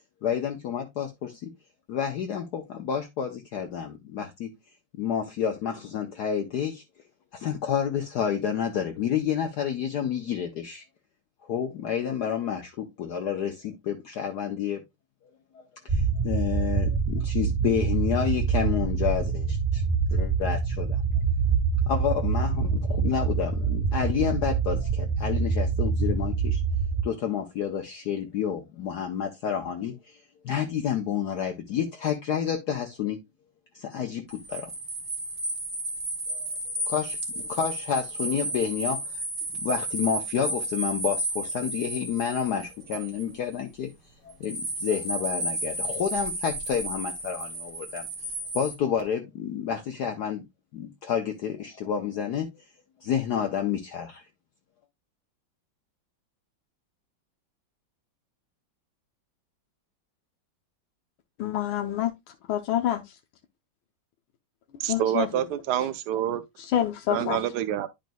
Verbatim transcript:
وحیدم که اومد بازپرسی، وحیدم خب باش بازی کردم، وقتی مافیاست مخصوصا ته دک اصلا کار به سایدا نداره، میره یه نفر یه جا میگیردش. خب وحیدم برام مشکوک بود. حالا رسید به شهروندی چیز بهنیای کم اونجا ازش رد شدم. آقا من خوب نبودم. علی هم بد بازی کرد. علی نشسته بود زیر مایکش، دوتا مافیا داشت، شلبی و محمد فراهانی، ندیدم به اونا رای بده، یه تک رای داد به حسونی. اصلا عجیب بود برام. کاش کاش حسونی و بهنیا وقتی مافیا گفته من بازپرسم دیگه هی منو مشکوکم نمی‌کردن که ذهنا برنگرده. خودم فکتای محمد فراهانی آوردم، باز دوباره وقتی شهروند تارگت اشتباه میزنه ذهن آدم میچرخه. محمد کجا رفت؟ صحبتاتون تموم شد. من حالا بگم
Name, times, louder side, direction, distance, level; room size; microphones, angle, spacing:
voice 1, 0.2-1.5 1.9-4.6 5.0-6.8 7.3-10.8 11.4-14.8 15.5-19.8 20.1-21.0 21.9-26.6 27.0-30.2 30.4-33.2 33.7-34.7 36.3-36.5 36.9-39.2 39.6-43.9 44.2-48.1 48.5-50.4 50.7-52.6 53.0-54.2, left 8 dB, 60° left, 1.2 m, -29 dB
sound 1, 15.9-27.0, right 5 dB, 45° right, 0.4 m, -26 dB
sound 2, 34.3-43.6 44.4-48.8, right 1 dB, 25° right, 1.8 m, -33 dB
voice 2, 61.4-62.1 62.5-63.0 64.9-65.3 65.8-65.9 66.7-67.4, left 11 dB, 85° left, 1.6 m, -26 dB
voice 3, 64.8-66.4 67.1-67.9, right 11 dB, 65° right, 1.2 m, -27 dB
11.0 x 5.2 x 2.2 m
omnidirectional pair, 2.2 m